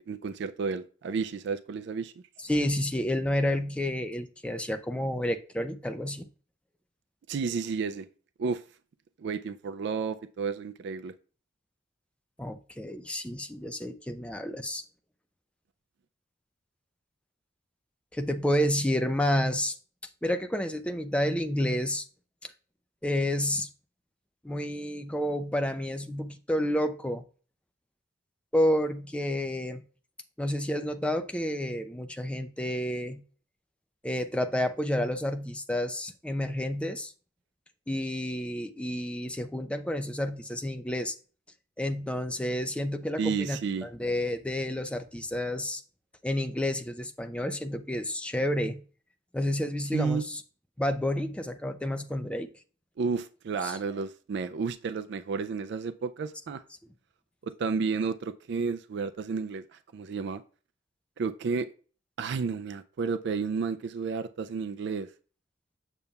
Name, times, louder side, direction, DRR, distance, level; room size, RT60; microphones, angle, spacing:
voice 1, 0.0-2.1 7.3-8.1 8.4-8.6 9.2-11.1 43.2-43.9 49.9-50.2 53.0-56.6 57.4-60.4 61.2-61.7 62.2-65.1, right 5 dB, 60° right, 10 dB, 0.3 m, -31 dB
voice 2, 2.4-6.3 12.4-14.8 18.1-19.8 20.2-22.1 22.4-22.5 23.0-23.7 24.4-27.2 28.5-29.8 30.4-33.2 34.0-37.1 37.9-41.1 41.8-45.8 46.2-48.8 49.3-50.4 50.8-52.5 53.6-53.8, left 1 dB, 5° left, 7 dB, 0.4 m, -30 dB
7.1 x 6.6 x 2.3 m, 0.40 s
head